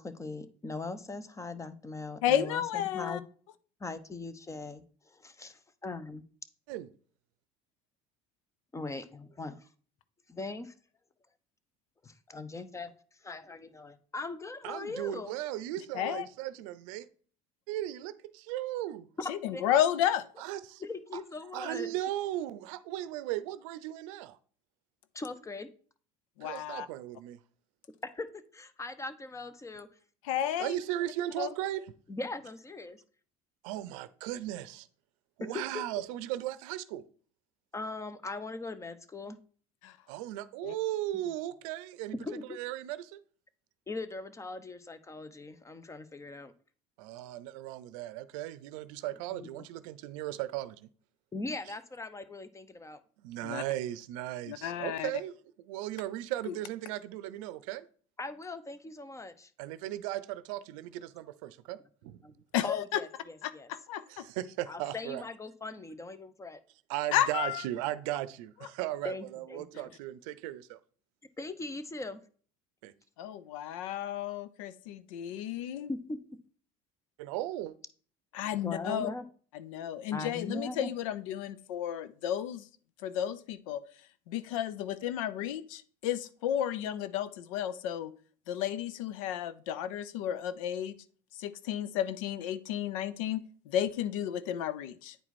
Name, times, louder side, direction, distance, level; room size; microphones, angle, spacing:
voice 1, 0.0-3.2 3.8-6.2 8.7-9.6 10.3-10.7 12.0-12.9 13.2-15.3 19.2-19.6 20.8-21.9 25.1-25.7 28.1-28.3 28.5-29.9 32.1-33.0 35.4-35.8 37.7-39.4 42.2-42.6 43.9-46.5 49.3-49.6 51.3-53.0 58.2-59.5 62.2-62.4 62.6-63.7 64.7-66.6 69.0-69.9 71.4-72.2 75.9-76.2 78.6-79.3 80.1-80.9, left 3 dB, 20° left, 0.9 m, -40 dB
voice 2, 2.2-3.2 15.9-16.3 19.3-20.3 26.4-26.9 30.2-30.8 31.4-31.5 39.8-40.0 40.6-40.7 53.4-53.6 54.5-55.1 56.5-56.6 62.5-63.0 63.4-64.2 67.1-67.6 73.2-75.9 78.3-79.1 79.5-82.7 83.0-83.8 84.3-88.1 88.5-91.0 91.4-95.2, left 10 dB, 85° left, 0.6 m, -32 dB
voice 3, 14.6-17.1 17.7-19.1 20.4-20.8 21.5-24.4 26.4-27.4 30.6-31.9 33.6-34.9 35.4-37.0 40.1-42.1 42.5-43.2 47.0-50.9 53.2-55.3 55.6-57.9 59.6-62.2 64.1-65.2 66.9-70.8 72.8-72.9 77.2-77.7, right 14 dB, 80° right, 0.6 m, -37 dB
9.3 x 4.5 x 4.1 m
supercardioid pair, 85°, 17 cm